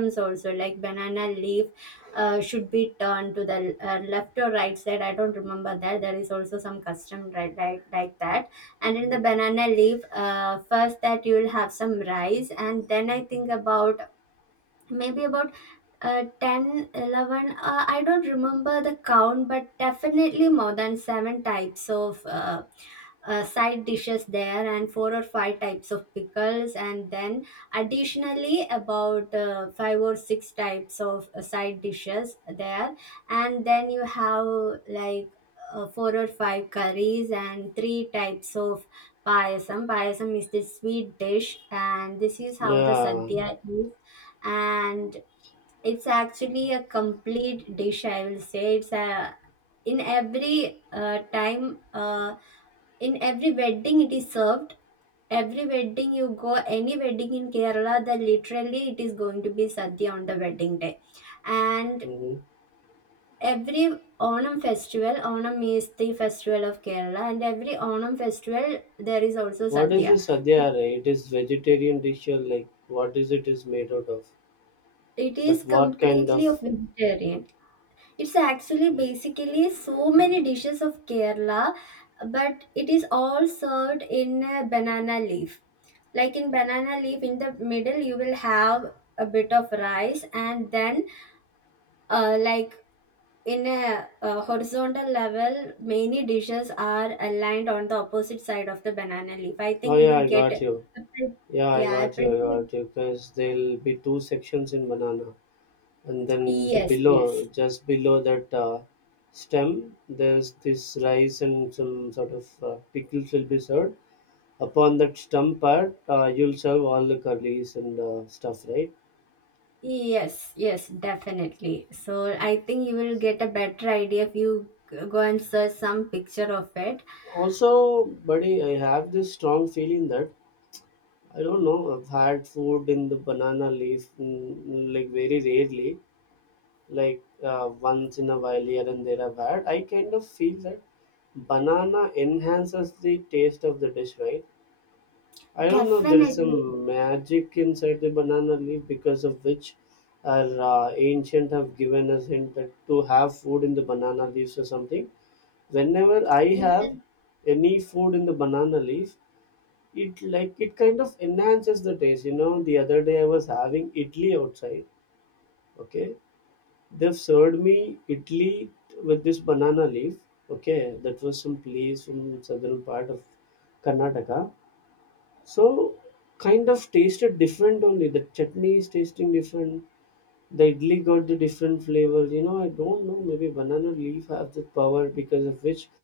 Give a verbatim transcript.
Also, like banana leaf uh, should be turned to the uh, left or right side. I don't remember that. There is also some custom right like, like that. And in the banana leaf, uh, first that you will have some rice, and then I think about maybe about uh, ten, eleven. uh, I don't remember the count, but definitely more than seven types of uh, uh, side dishes there, and four or five types of pickles, and then additionally about uh, five or six types of uh, side dishes there. And then you have like uh, four or five curries and three types of payasam. Payasam is the sweet dish, and this is how the Yeah, sadhya is. And it's actually a complete dish, I will say. It's a in every uh, time uh, in every wedding it is served. Every wedding you go, any wedding in Kerala, that literally it is going to be sadhya on the wedding day. And mhm. every Onam festival, Onam is the festival of Kerala, and every Onam festival there is also What is sadhya. this sadhya? Right? It is vegetarian dish or like what is it is made out of? It is But what kind completely of of vegetarian. It's actually basically so many dishes of Kerala, but it is all served in a banana leaf. Like in banana leaf, in the middle, you will have a bit of rice, and then, uh, like in a, uh horizontal level, many dishes are aligned on the opposite side of the banana leaf. I Oh think you yeah, will I get. got you. Yeah, I Yeah, I got you. I pretty. got you. Because there'll be two sections in banana, and then the Yes, below, yes. just below that uh, stem, there's this rice and some sort of uh, pickles will be served. Upon that stem part, uh, you'll serve all the curries and uh, stuff, right? Yes, yes, definitely. So I think you will get a better idea if you g- go and search some picture of it. Also, buddy, I have this strong feeling that I don't know. I've had food in the banana leaf, mm, like very rarely, like uh, once in a while here and there. I've had. I kind of feel that banana enhances the taste of the dish, right? I don't know. There is Definitely. some magic inside the banana leaf because of which our uh, ancient have given us hint that to have food in the banana leaves or something. Whenever I have Even any food in the banana leaf, it like it kind of enhances the taste. You know, the other day I was having idli outside. Okay, they've served me idli with this banana leaf. Okay, that was some place from southern part of Karnataka. So kind of tasted different only. The chutney is tasting different. The idli got the different flavors. You know, I don't know. Maybe banana leaf has the power because of which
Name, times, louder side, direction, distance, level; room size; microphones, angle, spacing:
voice 1, 0.0-13.9 14.9-15.7 16.0-35.2 35.6-45.1 45.8-49.3 49.9-52.4 53.0-54.7 55.3-62.0 63.4-70.1 75.2-77.4 78.2-85.6 86.1-88.9 89.2-91.3 92.1-92.8 93.5-100.4 101.1-101.3 101.7-102.6 106.5-107.2 119.8-127.4 145.7-146.8 156.5-157.0, right 2 dB, 35° right, 0.6 m, -26 dB
voice 2, 42.6-43.3 62.0-62.4 69.7-72.6 72.9-74.2 75.5-76.4 99.8-100.8 101.5-105.3 106.0-108.8 109.4-113.9 114.6-118.9 127.3-130.3 131.3-135.9 136.9-137.1 137.4-140.8 141.3-144.4 145.6-149.7 150.2-155.1 155.7-156.9 157.5-159.1 159.9-164.8 165.9-166.1 166.9-168.7 168.9-170.1 170.5-173.2 173.8-174.5 175.5-175.9 176.4-179.8 180.5-185.8, left 4 dB, 85° left, 1.1 m, -23 dB
2.4 x 2.3 x 2.2 m
omnidirectional pair, 1.5 m